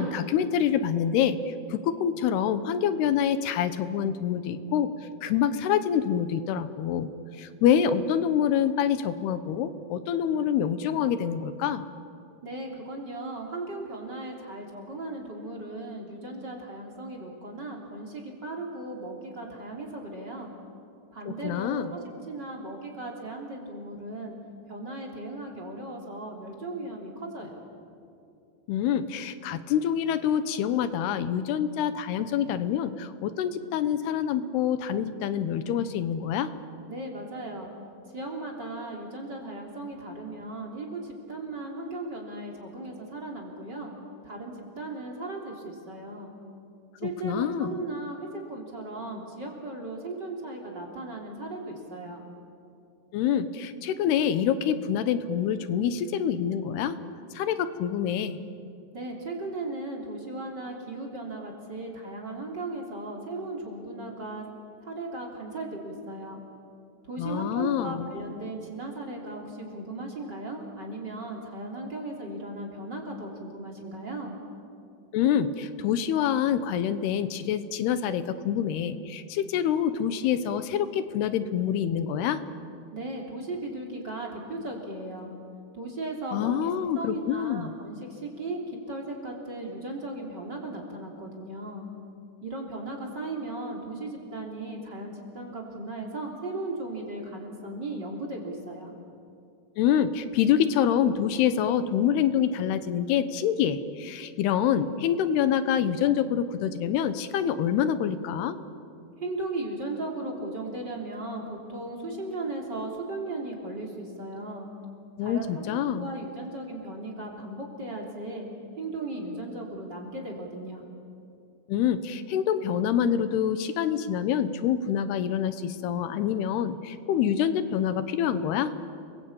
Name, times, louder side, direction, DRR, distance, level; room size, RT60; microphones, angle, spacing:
voice 1, 0.0-1.4 1.7-4.9 5.2-7.1 7.4-11.8 21.3-21.9 28.7-36.5 47.0-47.7 53.1-57.0 57.3-58.4 67.2-68.1 75.1-82.4 86.3-87.7 99.8-108.6 115.2-116.1 121.7-128.7, left 9 dB, 85° left, 11 dB, 3.1 m, -26 dB
voice 2, 12.4-20.5 21.1-22.0 22.3-24.3 24.7-27.6 36.9-37.7 38.1-43.9 44.2-46.3 47.0-52.3 58.9-64.5 64.8-66.4 67.0-74.3 82.9-85.3 85.7-91.9 92.4-98.9 109.2-114.7 115.2-118.5 118.8-120.8, right 2 dB, 30° right, -1 dB, 3.5 m, -36 dB
30.0 x 21.5 x 8.6 m, 2.5 s
omnidirectional pair, 4.6 m